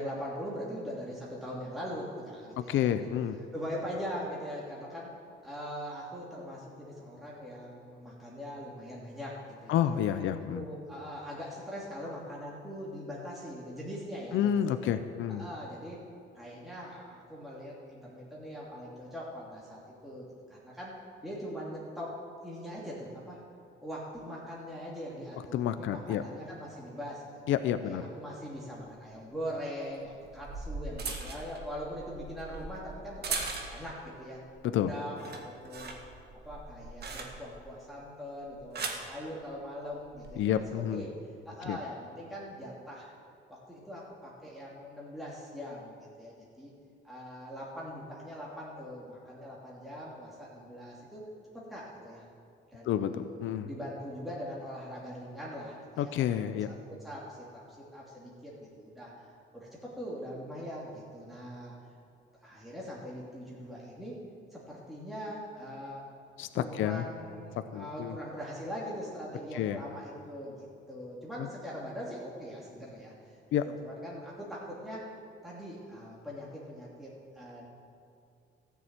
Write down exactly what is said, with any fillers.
delapan puluh berarti udah dari satu tahun yang lalu. Kan? Oke. Okay. Hmm. Lumayan panjang gitu ya, karena kan uh, aku termasuk jenis orang yang makannya lumayan banyak. Gitu. Oh iya iya. Aku, uh, agak stres kalau makananku dibatasi gitu, jenisnya ya. Hmm, Oke. Okay. Hmm. Uh, jadi kayaknya aku melihat intermittent nih yang paling cocok pada saat itu, karena kan dia cuma nyetop ininya aja tuh apa waktu makannya aja yang diatur. Waktu makan, ya. Makanannya kan masih bebas. Iya iya benar. Aku masih bisa makan ayam goreng, katsu yang ya, ya walaupun itu bikinan rumah tapi kan enak gitu ya. Betul. Udang, apa kayak kuah-kuah santan gitu, sayur kalau malam gitu. Iya. Yep. Oke. Okay. Ah, okay. Yang penting kan jatah. Waktu itu aku pakai yang enam belas jam gitu ya. Jadi uh, delapan bukanya delapan tuh, makannya delapan jam, puasa enam belas itu cepet Kak gitu ya. Dan betul betul. Hmm. Dibantu juga dengan olahraga ringan lah. Oke, okay, ya. Push up, sit up, sit up sedikit gitu. Udah udah cepet tuh, udah lumayan gitu. Nah, akhirnya sampai di tujuh puluh dua ini sepertinya uh, stuck ya. Stuck. Uh, kurang berhasil lagi tuh strategi okay. yang pertama itu gitu. Cuman secara badan sih oke ya sebenarnya. Ya. Cuman kan aku takutnya tadi uh, penyakit-penyakit uh,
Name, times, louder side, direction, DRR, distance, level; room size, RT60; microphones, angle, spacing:
voice 1, 0.0-3.1 3.5-5.1 5.4-9.9 10.5-14.9 15.3-16.0 16.3-21.0 21.2-23.4 23.8-27.4 27.8-33.4 33.7-36.0 36.4-40.6 40.9-41.1 41.4-43.1 43.5-46.7 47.0-51.3 51.5-52.2 52.7-56.1 56.7-61.7 62.4-64.2 64.5-66.1 66.5-73.4 73.6-75.1 75.4-77.7, equal, ahead, -6 dB, 2.8 m, -42 dB
voice 2, 2.6-3.4 9.7-10.6 14.3-15.4 25.5-26.2 27.5-28.1 34.6-34.9 40.4-41.0 41.7-41.8 52.9-53.7 56.0-56.7 66.4-67.0 67.5-68.2 69.5-69.8 73.5-73.7, left 10 dB, 80° left, 10 dB, 0.6 m, -29 dB
sound 1, 28.8-28.9 30.1-34.0 34.4-34.8 35.1-37.7 38.4-39.1 40.0-40.3, right 4 dB, 55° right, 1.8 m, -39 dB
14.0 x 7.1 x 9.0 m, 2.5 s
cardioid pair, 90°, 20 cm